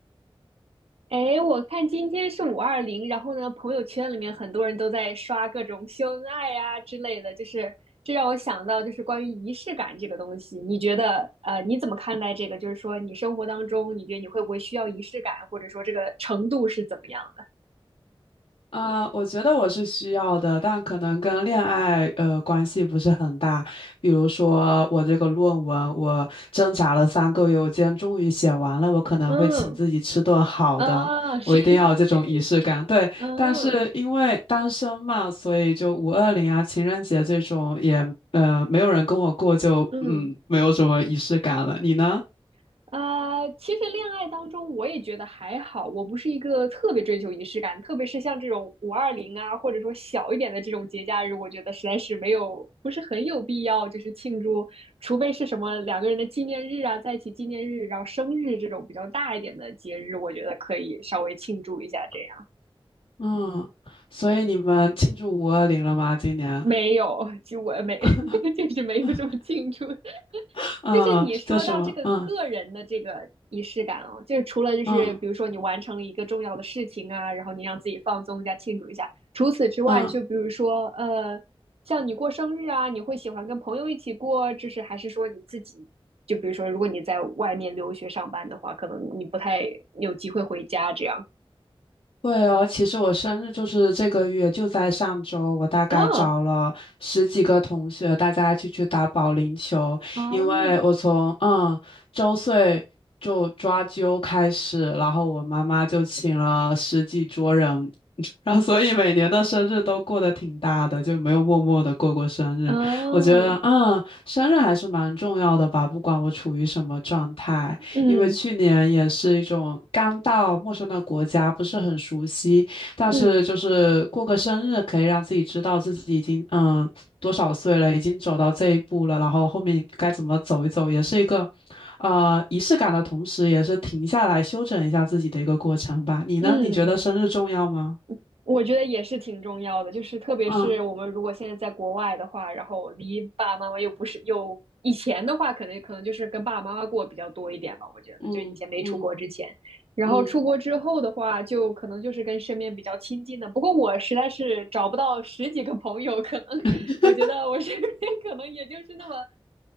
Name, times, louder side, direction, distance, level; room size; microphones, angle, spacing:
voice 1, 1.1-7.7 8.1-17.3 29.3-29.8 30.8-31.7 32.3-32.4 33.2-33.8 39.9-40.3 42.9-62.4 66.6-68.1 68.4-70.4 70.9-73.3 73.5-79.1 79.3-81.4 81.9-85.8 86.3-91.2 95.9-96.3 100.2-100.8 112.7-113.5 117.9-118.4 123.1-123.4 136.4-136.9 138.1-138.2 138.5-144.6 144.8-159.2, right 3 dB, 85° right, 1.2 m, -27 dB
voice 2, 18.7-31.1 31.5-42.2 63.2-66.6 68.0-68.4 69.0-69.2 70.5-72.3 74.9-75.1 79.9-80.1 92.2-102.8 103.2-107.9 108.2-126.9 127.2-137.9 140.5-140.7 148.2-148.6 148.8-149.1 150.1-150.3 156.6-157.1 159.0-159.1, left 1 dB, 80° left, 2.0 m, -22 dB
6.6 x 4.4 x 3.9 m
wide cardioid pair, 50°, 10 cm